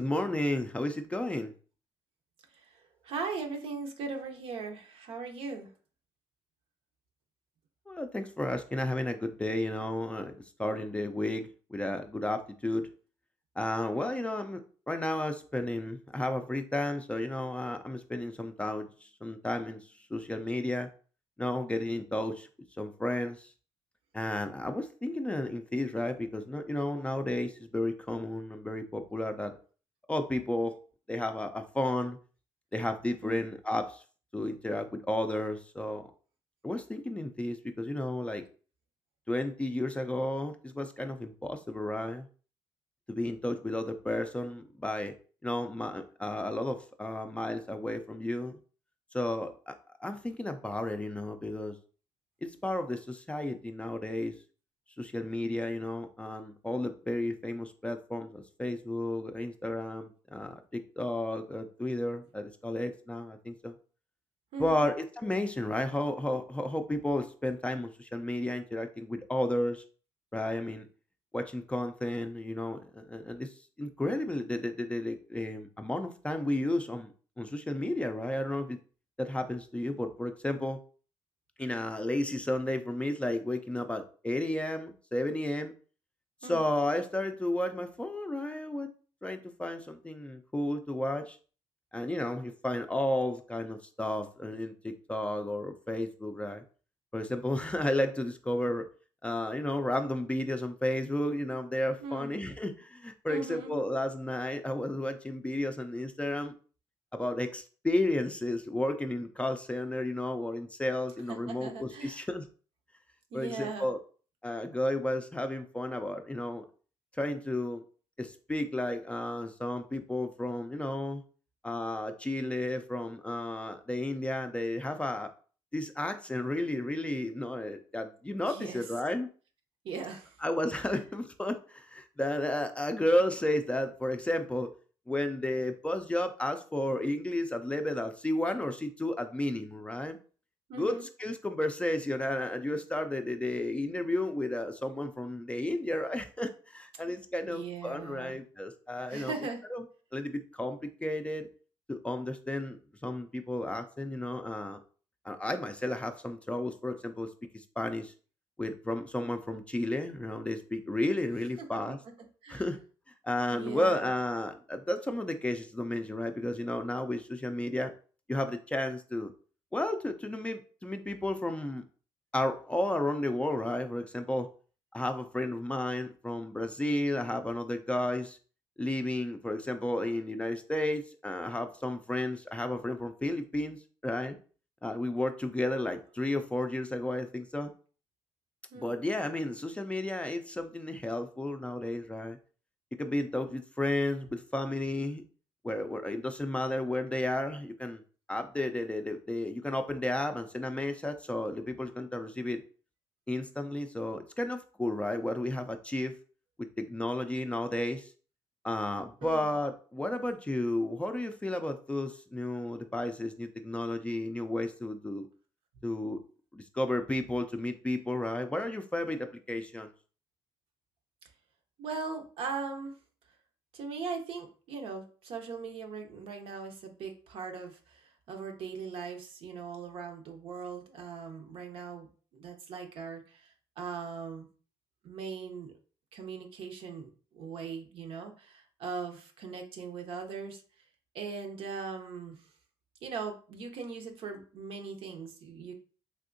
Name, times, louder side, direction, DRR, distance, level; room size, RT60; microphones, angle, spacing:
voice 1, 0.0-1.5 7.9-12.9 13.6-14.6 14.9-20.9 21.4-22.5 22.8-23.5 24.1-29.5 30.1-30.8 31.1-32.2 32.7-34.0 34.3-36.1 36.6-38.4 39.3-42.3 43.1-45.1 45.4-48.6 49.1-49.7 50.0-51.7 52.4-54.3 55.0-63.7 64.6-69.8 70.3-70.9 71.3-73.5 73.8-77.1 77.4-78.8 79.2-80.8 81.6-85.7 86.4-88.9 89.2-91.4 91.9-96.6 97.1-98.9 99.2-106.5 107.1-112.5 113.3-114.0 114.4-116.6 117.2-117.8 118.2-121.2 121.6-125.3 125.7-129.3 130.4-134.7 135.1-140.2 140.8-149.3 149.7-149.8 150.1-151.5 151.9-154.8 155.2-157.3 157.5-158.1 158.6-162.0 162.5-162.8 163.2-167.9 168.3-169.3 169.7-171.8 172.3-174.5 174.9-178.4 178.8-184.4 184.8-187.7 188.8-192.4 193.0-195.2 195.6-198.0 198.3-202.6 203.3-206.1 206.8-208.1 208.6-215.3 215.8-216.2 216.5-219.9, left 1 dB, 10° left, 7 dB, 0.4 m, -33 dB
voice 2, 2.5-5.7 33.2-33.4 64.5-64.9 86.4-86.6 102.0-102.3 103.3-103.8 111.3-112.2 113.3-113.9 128.4-128.8 129.8-130.4 130.9-131.0 140.7-141.0 147.4-148.4 149.1-149.6 161.6-161.9 162.4-162.6 163.5-164.1 188.7-188.9 209.2-209.5 221.8-223.0 223.7-234.5 235.0-235.7 236.1-240.6 241.1-242.5 243.0-245.7, right 5 dB, 70° right, 5 dB, 0.7 m, -40 dB
3.4 x 2.6 x 2.5 m, 0.39 s
cardioid pair, 85°, 10 cm